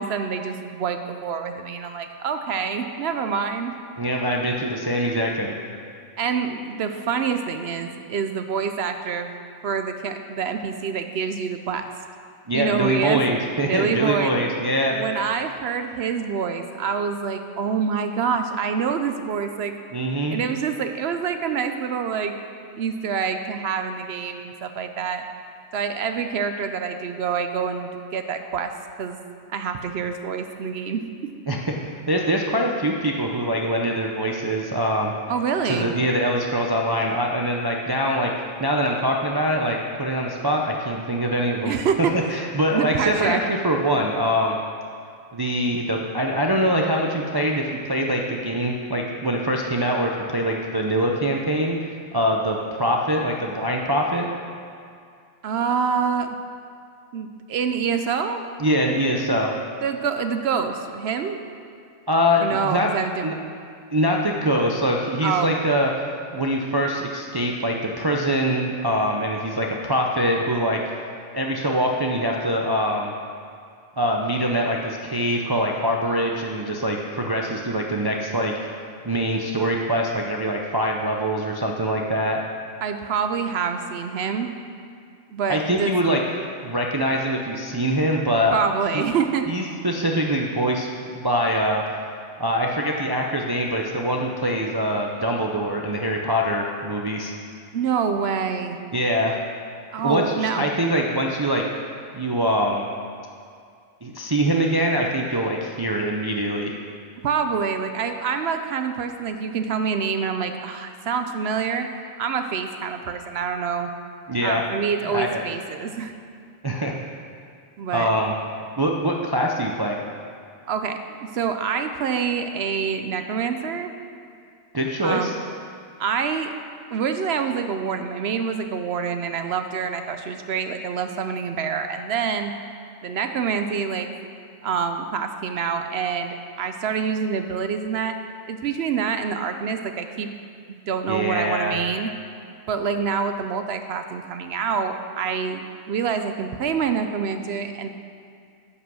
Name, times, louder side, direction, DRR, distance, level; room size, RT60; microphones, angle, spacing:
voice 1, 0.0-3.7 6.2-9.3 9.6-11.9 12.5-13.2 13.6-14.3 14.9-19.8 20.3-22.3 22.8-25.2 25.7-28.7 29.0-29.2 29.5-31.3 35.3-35.9 41.7-42.1 42.7-43.4 55.4-56.4 57.1-58.4 59.8-61.4 62.4-63.3 65.2-65.5 82.8-84.5 85.3-85.9 88.5-89.5 97.7-98.8 99.9-100.7 107.2-111.9 112.2-113.9 114.4-116.1 117.8-118.1 120.7-123.9 125.0-125.3 126.0-126.5 126.9-132.5 133.0-134.1 134.6-138.2 138.5-140.3 140.7-142.1 142.7-147.9, right 6 dB, 65° right, 7 dB, 0.8 m, -26 dB
voice 2, 4.0-5.5 12.5-15.0 19.9-20.4 31.5-35.1 35.6-38.3 38.6-41.7 42.0-44.6 45.3-51.8 52.1-54.3 58.6-59.5 62.1-62.9 63.2-63.3 63.9-66.1 66.3-70.8 71.3-73.1 74.0-78.5 79.0-82.4 85.5-86.2 86.6-88.6 88.9-89.1 89.5-91.8 92.4-97.4 98.9-99.4 100.0-101.6 102.1-102.9 104.0-106.7 114.3-114.6 115.0-115.4 116.6-116.9 117.9-118.3 118.8-120.0 124.7-125.3 141.1-141.7, equal, 35° right, 0 dB, 0.4 m, -23 dB
9.7 x 5.7 x 6.2 m, 2.3 s
omnidirectional pair, 1.3 m